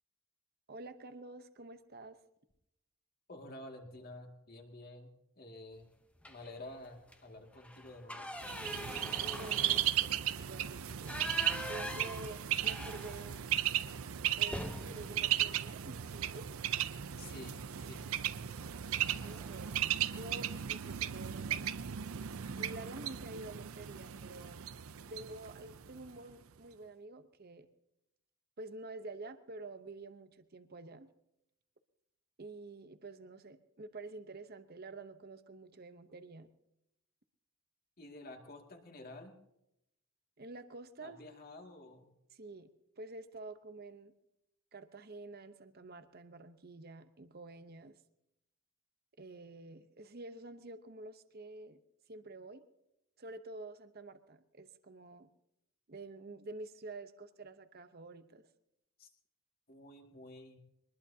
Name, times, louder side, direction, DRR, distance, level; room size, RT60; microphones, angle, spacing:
voice 1, 0.7-2.2 9.2-11.2 11.7-13.5 14.3-16.4 19.1-19.8 20.1-21.8 22.5-24.7 25.1-27.7 28.6-31.1 32.4-36.5 40.4-41.2 42.3-42.7 43.0-44.1 44.7-47.9 49.2-51.8 52.1-52.6 53.2-55.3 55.9-58.5, right 2 dB, 45° right, 10 dB, 0.9 m, -49 dB
voice 2, 3.3-5.9 6.3-8.3 17.2-18.2 38.0-39.4 41.0-42.1 59.0-59.1 59.7-60.6, left 2 dB, 45° left, 2 dB, 2.2 m, -50 dB
sound 1, 6.2-6.6 7.0-7.2 7.5-13.6 13.9-14.0 14.4-16.5 17.9-18.1 18.5-18.7 19.0-19.6, left 1 dB, 5° left, 0.8 m, -44 dB
Bird, 8.4-26.2, right 11 dB, 75° right, 0.6 m, -36 dB
23.5 x 20.0 x 2.8 m, 0.84 s
head